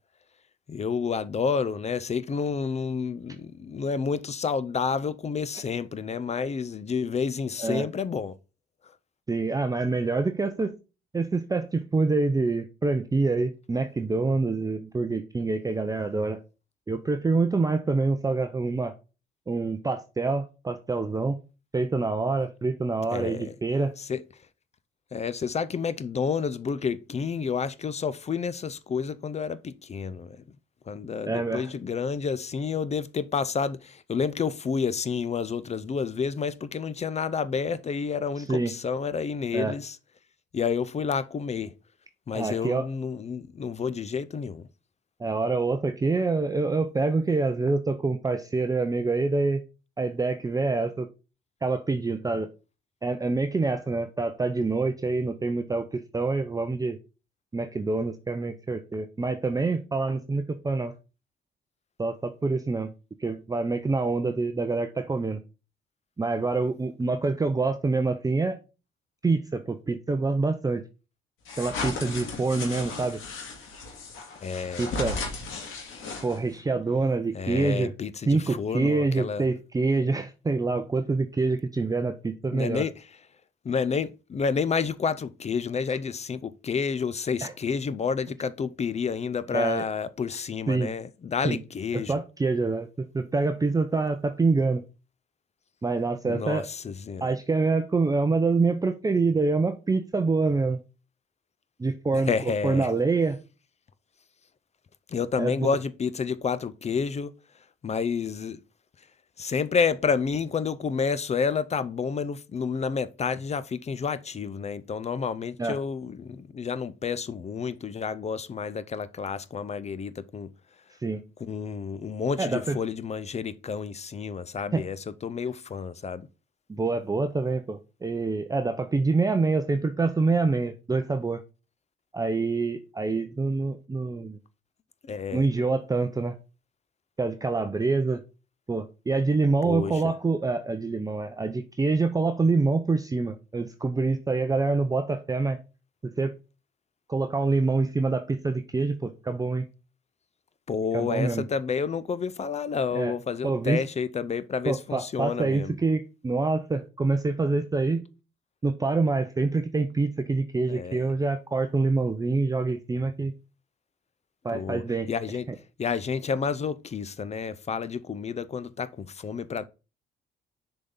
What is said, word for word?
Eu adoro, né? Sei que não, não, não é muito saudável comer sempre, né? Mas de vez em É, sempre é bom. sim. Ah, mas é melhor do que essas, esses fast food aí de franquia aí, McDonald's, e Burger King aí que a galera adora. Eu prefiro muito mais também um salga, uma, um pastel, pastelzão, feito na hora, frito na hora aí de feira. Você é, cê sabe que McDonald's, Burger King, eu acho que eu só fui nessas coisas quando eu era pequeno, velho. Quando, ah, depois de É, grande assim, eu devo ter passado. Eu lembro que eu fui assim umas outras duas vezes, mas porque não tinha nada aberto aí era a única sim. opção era ir É. neles. E aí eu fui lá comer. Ah, Mas eu aqui, ó, não, não vou de jeito nenhum. é hora ou outra aqui, eu, eu eu pego que às vezes eu tô com um parceiro e amigo aí, daí a ideia que vem é essa, acaba pedindo, tá? É, é meio que nessa, né? Tá, tá de noite aí, não tem muita opção e vamos de McDonald's, que é meio que certeza. Mas também, falar nisso, muito fã, não. Só, só por isso mesmo, porque vai meio que na onda de- da galera que tá comendo. Mas agora, o- o- uma coisa que eu gosto mesmo assim é pizza, pô, pizza eu gosto bastante. Aquela pizza de forno mesmo, sabe? Pizza, pô, recheadona de É, queijo, pizza de cinco forno, queijos, aquela. seis queijos, sei lá, o quanto de queijo que tiver na pizza, Não é melhor. nem, não é nem, não é nem mais de quatro queijos, né? Já é de cinco queijos ou seis queijos e borda de catupiry ainda É, pra, por cima, sim, né? Dá-lhe sim. É só queijo. queijo, né? Você você pega a pizza, tá, tá pingando. Mas, nossa, essa é- Nossa Senhora. acho que é, a minha co- é uma das minhas preferidas. É uma pizza boa mesmo. De forno, pô, forno a É, lenha, eu é também gosto bom. de pizza de quatro queijos, mas sempre é pra mim, quando eu começo ela, tá bom, mas no- no- na metade já fica enjoativo, né? Então normalmente É, eu já não peço muito, já gosto mais daquela clássica, uma marguerita com, sim. com um É, monte dá de pra... folha de manjericão em cima, sabe? Essa eu tô meio fã, sabe? Boa, é boa também, pô. E, é, dá pra pedir meia-meia. Eu sempre peço meia-meia, dois sabores. Aí, aí não, não, não, não enjoa tanto, né? A de calabresa, pô. E a de limão eu Poxa. coloco. É, a de limão, é. A de queijo eu coloco limão por cima. Eu descobri isso aí, a galera não bota fé, mas se você colocar um limão em cima da pizza de queijo, pô, fica bom, hein? Fica Pô, bom essa mesmo. também eu nunca ouvi falar, não. Vou É, fazer um pô, vi, teste aí também pra ver pô, se fa- funciona faça isso mesmo. que, nossa, comecei a fazer isso aí, não paro mais. Sempre que tem pizza aqui de queijo aqui, eu já corto um limãozinho e jogo em cima que faz, faz Pô, bem. E a gente, e a gente é masoquista, né? Fala de comida quando tá com fome pra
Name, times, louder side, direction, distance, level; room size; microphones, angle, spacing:
voice 1, 0.7-8.4 23.1-23.5 24.0-24.2 25.1-30.4 30.9-40.0 40.5-41.7 42.3-44.7 74.4-74.9 77.3-79.4 82.5-83.1 83.6-92.1 96.2-97.3 102.1-102.9 105.1-107.3 107.8-108.6 109.4-120.5 121.4-126.3 135.0-135.5 139.6-140.1 150.7-155.8 160.7-161.0 164.5-164.8 165.1-165.5 165.8-169.6, left 6 dB, 35° left, 0.5 m, -30 dB
voice 2, 9.3-10.7 11.1-16.4 16.9-18.9 19.5-21.4 21.7-23.9 31.2-31.7 38.5-38.7 39.5-39.8 42.3-42.9 45.2-49.6 50.0-51.1 51.6-52.5 53.0-57.0 57.5-60.9 62.0-62.9 63.2-65.4 66.2-68.6 69.2-70.8 71.6-73.2 74.8-75.2 76.2-77.9 78.3-82.8 87.4-87.5 89.5-89.8 90.7-90.9 91.4-91.6 91.9-94.8 95.8-96.7 97.2-100.8 101.8-103.4 105.4-105.7 115.6-115.8 121.0-121.2 122.4-122.8 124.7-124.8 126.7-131.4 132.1-134.4 135.3-136.4 137.2-138.2 138.7-145.6 146.0-146.3 147.1-149.7 150.9-151.4 152.9-153.1 153.4-153.8 154.7-158.0 158.6-163.3 164.4-165.1 165.5-165.6, right 3 dB, 20° right, 0.6 m, -26 dB
sound 1, 71.4-76.6, left 3 dB, 90° left, 1.9 m, -35 dB
6.6 x 4.0 x 3.7 m
cardioid pair, 90°, 20 cm